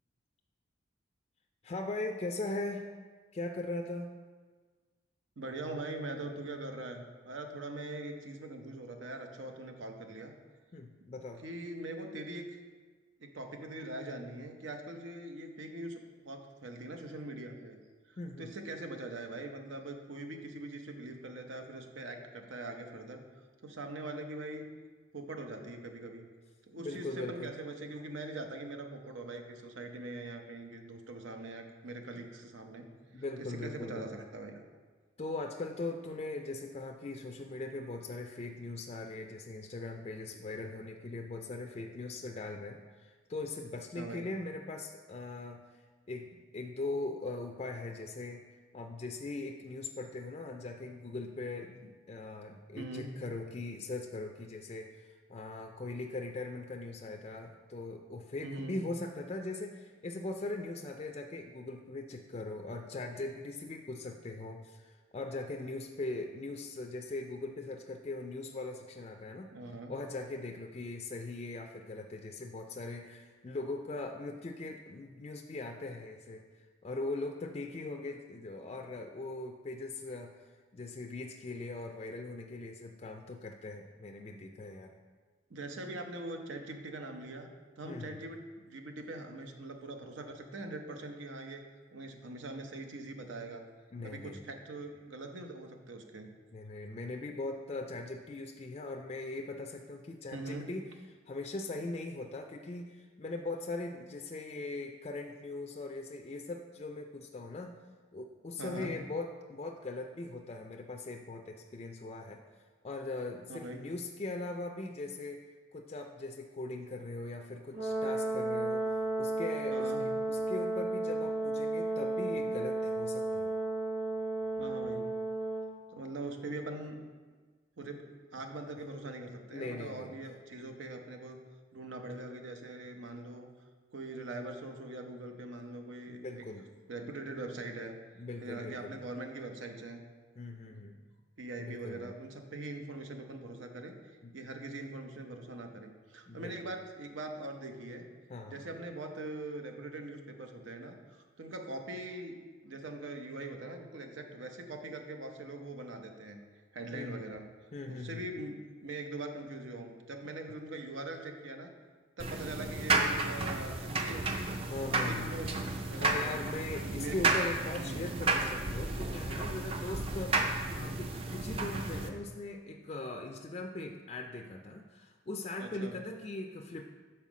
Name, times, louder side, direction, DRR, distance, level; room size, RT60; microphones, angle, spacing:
voice 1, 1.6-2.8 3.3-4.1 10.7-11.4 18.2-18.5 26.8-27.5 33.1-34.1 35.2-48.4 48.7-69.5 69.9-80.3 80.7-84.9 87.8-88.2 93.9-94.5 96.5-100.9 101.3-107.7 108.1-112.4 112.8-115.4 115.7-119.9 120.3-123.5 129.5-130.1 136.1-136.6 138.2-138.9 140.4-141.0 141.6-142.1 144.2-144.3 146.3-146.7 148.3-148.6 156.9-157.2 157.7-158.2 164.7-165.3 165.9-176.9, left 2 dB, 30° left, 3 dB, 0.3 m, -40 dB
voice 2, 5.4-10.3 11.4-12.6 13.2-17.8 18.1-23.2 23.6-24.7 25.1-26.3 26.7-32.9 33.1-34.6 43.9-44.3 52.8-53.1 58.4-58.8 69.5-69.9 85.5-87.5 87.8-91.6 91.9-93.6 94.0-96.3 100.3-100.7 108.6-108.9 113.5-113.9 119.7-120.0 124.6-125.1 125.9-127.0 127.8-128.0 128.3-131.4 131.7-133.5 133.9-136.5 136.9-138.0 138.4-140.0 140.7-140.8 141.4-148.0 148.5-156.4 156.7-157.5 157.9-161.7 162.2-164.3 164.8-166.4 166.8-167.2 167.7-168.1 175.6-175.9, right 2 dB, 85° right, 4 dB, 0.8 m, -42 dB
Brass instrument, 117.7-125.7, right 2 dB, 45° right, 1.1 m, -33 dB
sound 1, 162.2-172.1, right 2 dB, 30° right, 0.5 m, -32 dB
5.6 x 4.4 x 6.1 m, 1.4 s
head